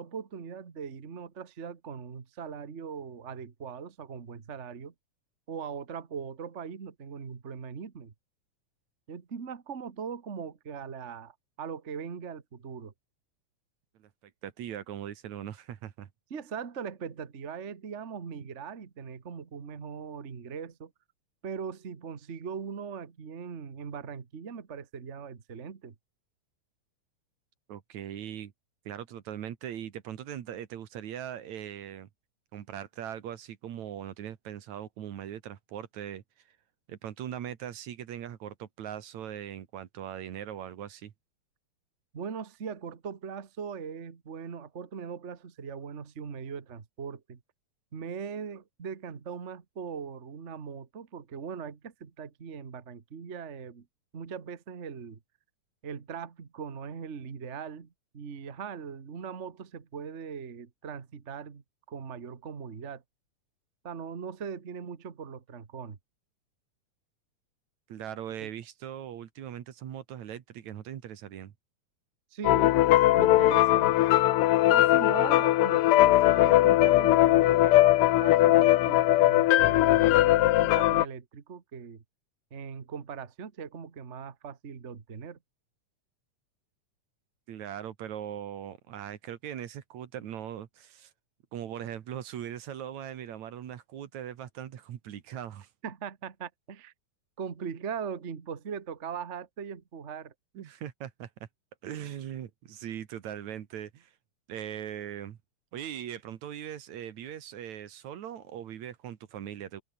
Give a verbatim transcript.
oportunidad de irme a otra ciudad con un salario adecuado, o sea, con buen salario, o a otra, o otro país, no tengo ningún problema en irme. Yo estoy más como todo como que a la, a lo que venga al futuro. La expectativa, como dice uno. Sí, exacto, la expectativa es, digamos, migrar y tener como que un mejor ingreso, pero si consigo uno aquí en, en Barranquilla me parecería excelente. Ok, claro, totalmente. ¿Y de pronto te, te gustaría eh, comprarte algo así como no tienes pensado como un medio de transporte? De pronto una meta así que tengas a corto plazo de- en cuanto a dinero o algo así. Bueno, sí, a corto plazo es bueno, a corto y mediano plazo sería bueno sí un medio de transporte. Me he decantado más por una moto, porque bueno, hay que aceptar aquí en Barranquilla, eh, muchas veces el, el tráfico no es el ideal y ajá, el- una moto se puede transitar con mayor comodidad. O sea, no, no se detiene mucho por los trancones. Claro, he visto últimamente esas motos eléctricas, ¿no te interesarían? Sí, a mí también me interesa. Y si no, como que si voy a comprar una moto a corto plazo, quizás comprar un carro eléctrico que en comparación sea como que más fácil de obtener. Claro, pero ay, creo que en ese scooter no, como por ejemplo subir esa loma de Miramar en una scooter es bastante complicado. Complicado, que imposible, toca bajarte y empujar. Sí, totalmente. Eh, oye, ¿y de pronto vives, eh, vives eh, solo o vives con tu familia? ¿Te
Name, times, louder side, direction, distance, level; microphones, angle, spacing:
voice 1, 0.0-4.9 5.5-8.1 9.1-12.9 16.3-20.9 21.4-25.9 42.1-47.4 47.9-53.8 54.1-55.2 55.8-63.0 63.8-66.0 68.4-68.5 72.3-72.8 73.1-74.0 74.6-82.0 82.5-85.4 95.8-96.9 97.4-100.3, right 6 dB, 35° right, 1.3 m, -40 dB
voice 2, 14.4-16.1 27.7-28.5 28.9-32.1 32.5-36.6 36.9-41.1 67.9-71.5 87.5-91.1 91.5-95.7 100.5-101.3 101.8-104.1 104.5-105.4 105.7-109.8, right 10 dB, 70° right, 2.8 m, -40 dB
sound 1, 72.4-81.1, left 15 dB, 85° left, 1.2 m, -20 dB
omnidirectional pair, 3.4 m